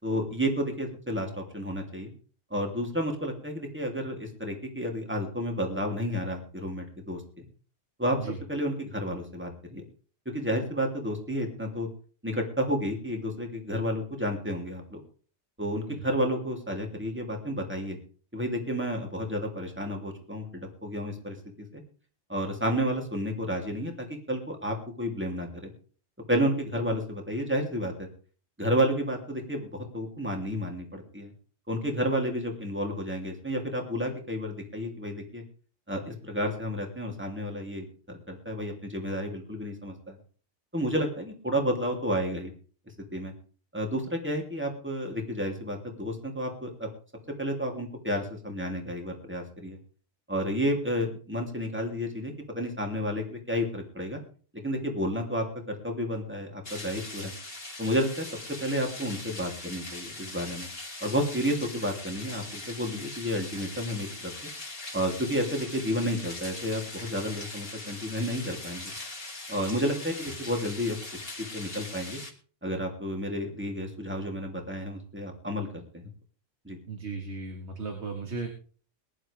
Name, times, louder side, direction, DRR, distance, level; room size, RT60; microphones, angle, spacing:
voice 1, 0.0-2.1 2.5-7.4 8.0-9.8 10.2-11.9 12.2-15.0 15.6-18.0 18.3-21.4 21.7-21.8 22.3-25.7 26.3-28.1 28.6-31.3 31.7-35.4 35.9-40.2 40.7-42.5 43.1-43.3 43.7-46.9 47.4-49.8 50.3-54.2 54.6-57.3 57.8-58.3 58.6-60.7 61.0-64.3 64.9-68.9 69.5-72.2 72.6-75.8 76.6-76.8, equal, 10° right, 2 dB, 3.1 m, -31 dB
sound 1, 56.6-72.3, left 2 dB, 50° left, 2.8 m, -41 dB
voice 2, 76.9-78.5, right 4 dB, 65° right, 3 dB, 2.2 m, -36 dB
21.5 x 11.0 x 3.5 m, 0.40 s
omnidirectional pair, 1.2 m